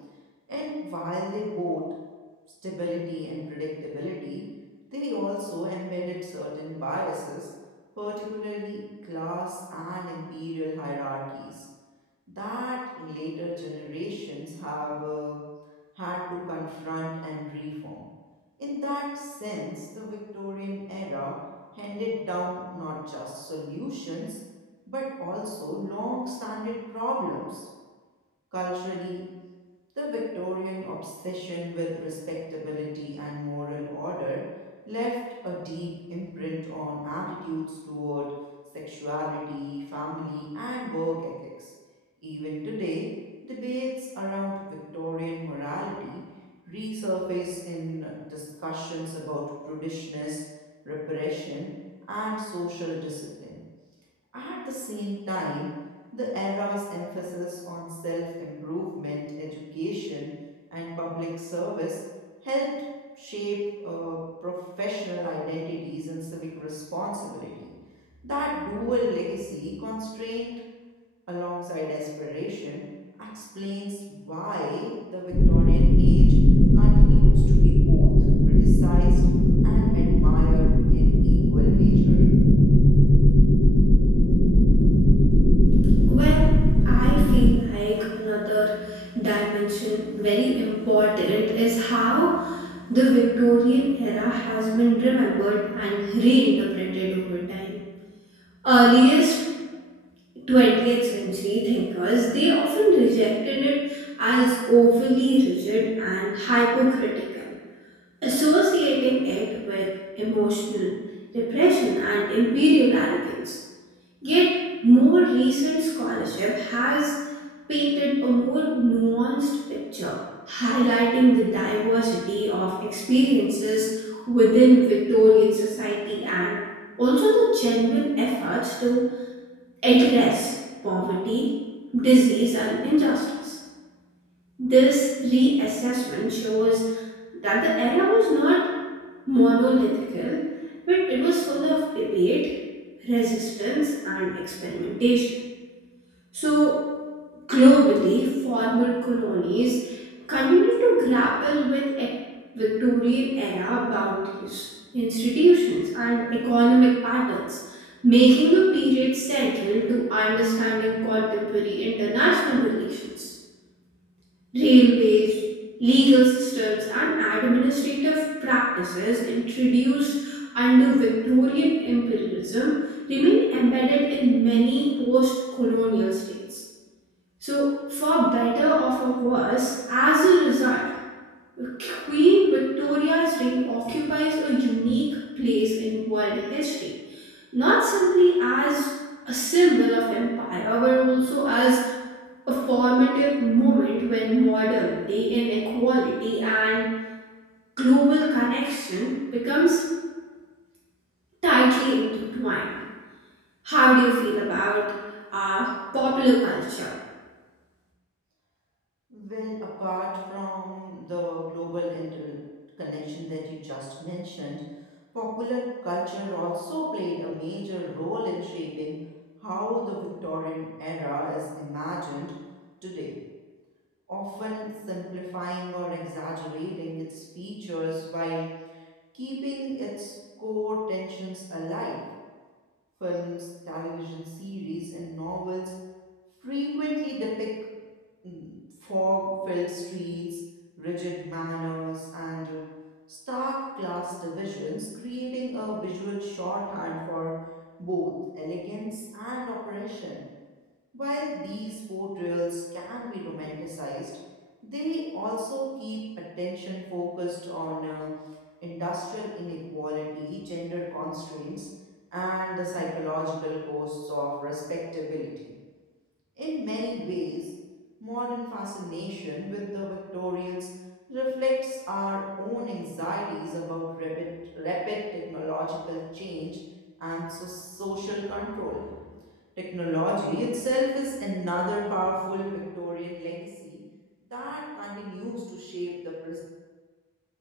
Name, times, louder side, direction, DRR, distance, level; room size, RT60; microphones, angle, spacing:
voice 1, 0.5-1.8 2.6-4.4 4.9-7.5 8.0-11.7 12.4-15.4 16.0-18.1 18.6-21.4 21.7-24.4 24.9-27.7 28.5-29.2 30.0-34.4 34.9-35.2 35.4-38.3 38.9-41.3 41.6-41.7 42.2-43.1 43.4-46.2 46.7-50.4 50.8-51.7 52.1-53.6 54.3-55.7 56.1-60.3 60.7-62.0 62.4-62.7 63.2-67.7 68.2-70.5 71.3-72.8 73.2-76.4 76.7-78.1 78.5-79.2 79.6-82.2 209.1-212.4 212.8-214.6 215.1-219.0 219.4-222.3 222.8-223.1 224.1-228.5 229.1-232.0 233.0-235.7 236.4-237.5 238.2-238.6 238.8-240.4 240.8-242.7 243.1-247.3 247.8-250.2 250.9-254.1 254.6-256.0 256.4-258.1 258.6-261.7 262.1-265.5 266.4-267.5 268.0-270.7 271.1-274.3 274.5-276.6 277.0-279.2 279.6-283.8 284.3-285.9 286.2-286.4, equal, 65° right, -4 dB, 0.7 m, -32 dB
sound 1, 75.3-87.6, equal, 55° left, 0.5 m, -16 dB
voice 2, 86.1-86.6 86.8-97.8 98.6-99.4 100.5-107.4 108.2-109.9 110.2-110.9 111.3-113.6 114.2-114.6 114.8-117.1 117.7-120.1 120.5-126.6 127.0-129.0 129.8-130.5 130.8-131.5 131.9-133.6 134.6-137.1 137.3-138.7 139.3-140.4 140.9-142.5 143.0-144.3 144.6-145.3 146.3-146.8 147.5-150.0 150.3-152.1 152.5-154.7 154.9-163.3 164.5-165.4 165.8-172.8 173.1-176.2 176.5-176.6 177.4-180.9 181.6-185.1 185.4-188.9 189.3-191.9 192.5-196.9 197.8-199.8 201.4-202.8 203.6-204.9 205.3-206.9, right 1 dB, 30° right, -7 dB, 0.5 m, -21 dB
3.5 x 2.2 x 2.4 m, 1.4 s
head